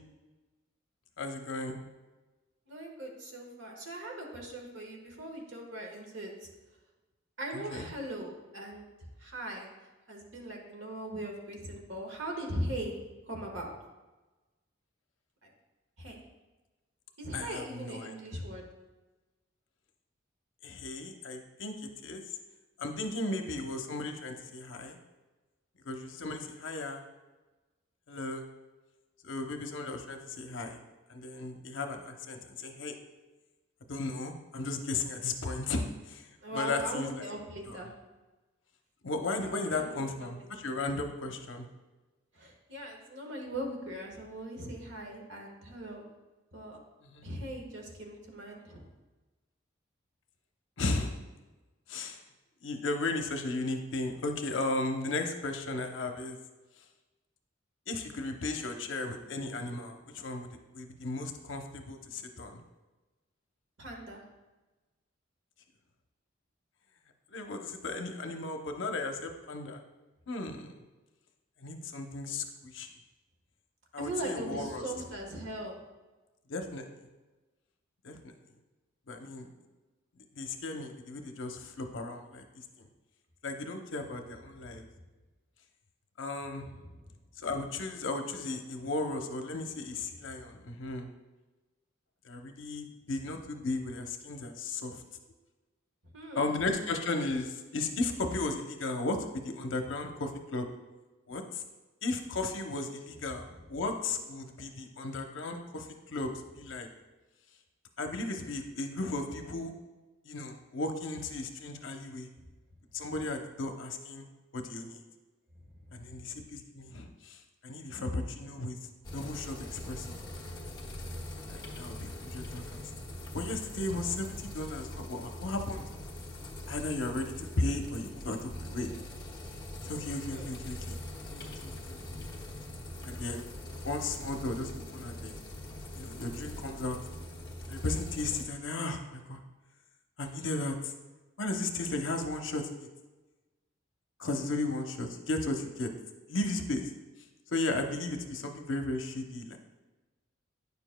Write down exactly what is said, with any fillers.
How's it going? Going good so far. So I have a question for you before we jump right into it. I know Okay. hello and hi has been like the normal way of greeting, but how did hey come about? Like hey. Is I hi have even no an idea. English word? Hey, I think it is. I'm thinking maybe it was somebody trying to say hi because you see somebody say hiya, hello. So maybe somebody was trying to say hi and then they have an accent and say hey. I don't know. I'm just guessing at this point. Oh, But that I, I seems want to like it help could go. later. Wh- Why did, where did I that come want to from? help Such a later. random question. Yeah, it's normally what we grew up. I always say hi and hello, but hey just came to mind. You- You're really such a unique thing. Okay, um, the next question I have is if you could replace your chair with any animal, which one would, it, would be the most comfortable to sit on? Panda. I don't want to sit on any animal, but now that I said panda, hmm, I need something squishy. I I would feel like say it'll be soft walrus. as hell. Definitely, definitely. But I mean, they, they scare me with the way they just flop around like this thing. It's like they don't care about their own lives. Um, so I would choose, I would choose a, a walrus or let me say a sea lion. Mm-hmm. They're really big, not too big, but their skins are soft. Um, the Hmm. next question is: Is if coffee was illegal, what would be the underground coffee club? What? If coffee was illegal, what would be the underground coffee clubs be like? I believe it would be a group of people, you know, walking into a strange alleyway with somebody at the door asking, "What do you need?" And then they say, "Please give me, I need a frappuccino with double shot espresso." Like that would be hundred dollars. But yesterday it was seventy dollars. What, what, what happened? Either you're ready to pay or you don't to wait. It's okay, okay, okay, okay, okay. Okay, okay, okay. And then one small door just open and then you know your drink comes out and the person tastes it and then, ah my god, I needed that. Why does this taste like it has one shot in it? Because it's only one shot. Get what you get. Leave this place. So yeah, I believe it to be something very, very shady. Like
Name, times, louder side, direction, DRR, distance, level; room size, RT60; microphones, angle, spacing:
voice 1, 1.2-1.8 7.5-7.9 17.3-18.1 20.6-22.2 22.8-25.0 25.8-27.0 28.1-28.4 29.2-30.8 31.1-33.0 33.9-37.3 37.7-37.8 39.0-41.7 47.0-47.3 50.8-51.2 51.9-52.2 52.6-56.4 57.9-60.5 60.7-62.6 67.3-69.8 70.3-70.8 71.6-72.9 73.9-74.8 76.5-76.8 78.0-78.2 79.1-79.5 80.4-82.6 83.4-84.9 86.2-86.6 87.4-91.1 92.2-95.0 96.3-100.7 101.3-101.6 102.0-106.9 108.0-109.8 110.2-112.3 112.9-114.3 114.5-115.0 115.9-118.8 119.1-120.2 121.3-122.8 123.3-125.8 126.7-128.9 129.8-131.0 131.3-132.2 133.0-133.5 133.8-135.4 136.0-137.0 137.7-139.4 140.2-140.9 141.4-142.9 144.2-145.9 146.3-146.9 147.5-149.6, left 2 dB, 70° left, 5 dB, 0.7 m, -35 dB
voice 2, 2.7-6.5 7.4-8.9 9.2-9.7 10.1-13.0 13.3-13.7 15.4-15.5 16.0-16.2 17.2-18.6 36.4-37.9 39.4-40.3 42.3-46.0 46.5-46.8 47.2-48.9 63.8-64.2 74.0-75.8 84.6-84.7 86.6-87.0 96.1-96.6 112.4-112.5 115.9-116.2 130.3-130.5, right 1 dB, 70° right, 1 dB, 1.4 m, -40 dB
sound 1, 119.1-138.4, left 1 dB, 25° left, 0.9 m, -42 dB
9.5 x 6.9 x 2.2 m, 1.2 s
head